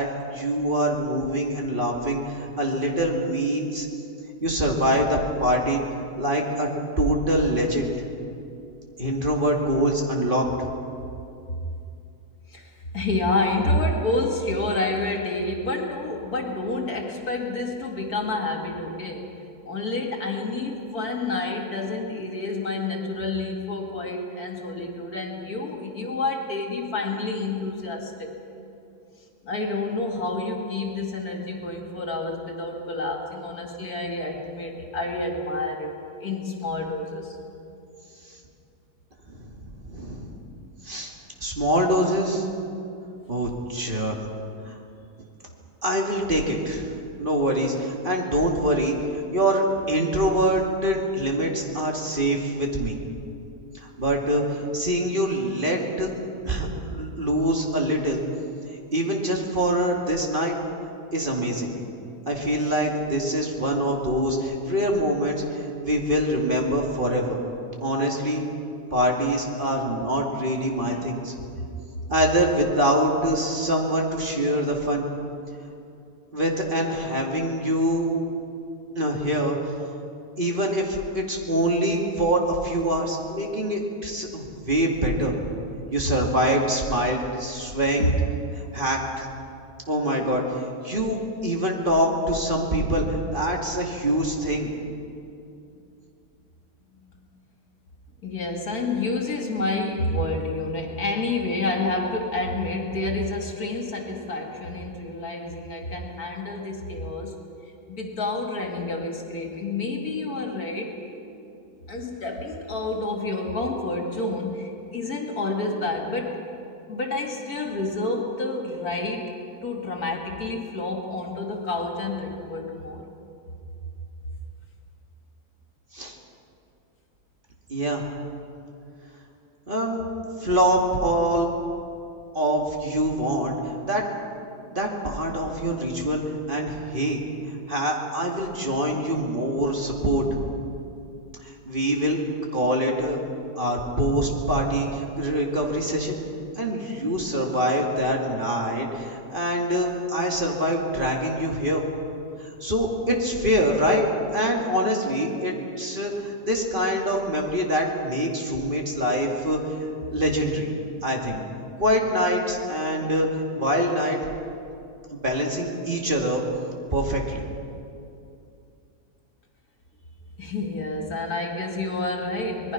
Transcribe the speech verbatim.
You are moving and laughing a little means you survive the party like a total legend. Introvert goals unlocked. Yeah, introvert goals, sure, I will take, but do, but don't expect this to become a habit, okay? Only tiny fun night doesn't erase my natural need for quiet and solitude, and you, you are terrifyingly enthusiastic. I don't know how you keep this energy going for hours without collapsing. Honestly, I admit I admire it in small doses. Small doses? Oh, sure. I will take it. No worries. And don't worry, your introverted limits are safe with me. But uh, seeing you let loose a little, even just for uh, this night, is amazing. I feel like this is one of those rare moments we will remember forever. Honestly, parties are not really my things. Either without uh, someone to share the fun with and having you uh, here, even if it's only for a few hours, making it s- way better. You survived, smiled, swung, hacked. Oh my god, you even talk to some people. That's a huge thing. Yes, and use is my word, you know. Anyway, I have to admit there is a strange satisfaction in realizing I can handle this chaos without running away screaming. Maybe you are right, and stepping out of your comfort zone isn't always bad, but but I still reserve the right to dramatically flop onto the couch and recover tomorrow. Yeah, um, flop all of you want that that part of your ritual, and hey, ha- I will join you more support. We will call it uh, our post party recovery session. And you survived that night, and uh, I survived dragging you here. So it's fair, right? And honestly, it's uh, this kind of memory that makes roommates' life uh, legendary, I think. Quiet nights and uh, wild night balancing each other perfectly. Yes, and I guess you are right.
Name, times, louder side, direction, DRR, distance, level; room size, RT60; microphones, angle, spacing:
voice 1, 0.0-3.9 4.4-5.8 6.2-6.7 7.0-7.9 9.0-10.5 39.3-40.4 40.8-41.1 41.4-42.5 43.3-44.2 44.7-44.8 45.8-53.0 53.7-56.1 56.4-58.2 58.9-60.5 61.1-61.8 62.3-67.4 67.8-68.4 68.9-71.3 72.1-75.1 76.3-78.1 79.0-79.6 80.4-85.3 85.9-88.1 88.7-89.3 89.9-94.7 125.9-126.2 127.7-128.0 129.7-130.0 130.4-131.5 132.3-134.1 134.7-137.2 137.7-140.2 141.4-142.2 142.5-143.2 143.6-146.1 146.5-151.8 152.4-154.1 154.3-159.6 160.1-160.7 161.0-161.4 161.8-164.2 165.1-166.4 166.9-167.4, equal, 30° right, 0 dB, 2.4 m, -24 dB
voice 2, 12.5-19.3 19.7-28.3 29.4-35.9 36.2-37.4 70.8-71.0 88.0-88.1 98.2-107.3 107.9-110.9 111.9-116.4 116.9-119.3 119.6-123.1 170.4-172.7, left 2 dB, 65° left, 2 dB, 2.9 m, -29 dB
26.0 x 20.5 x 5.8 m, 2.6 s
omnidirectional pair, 1.7 m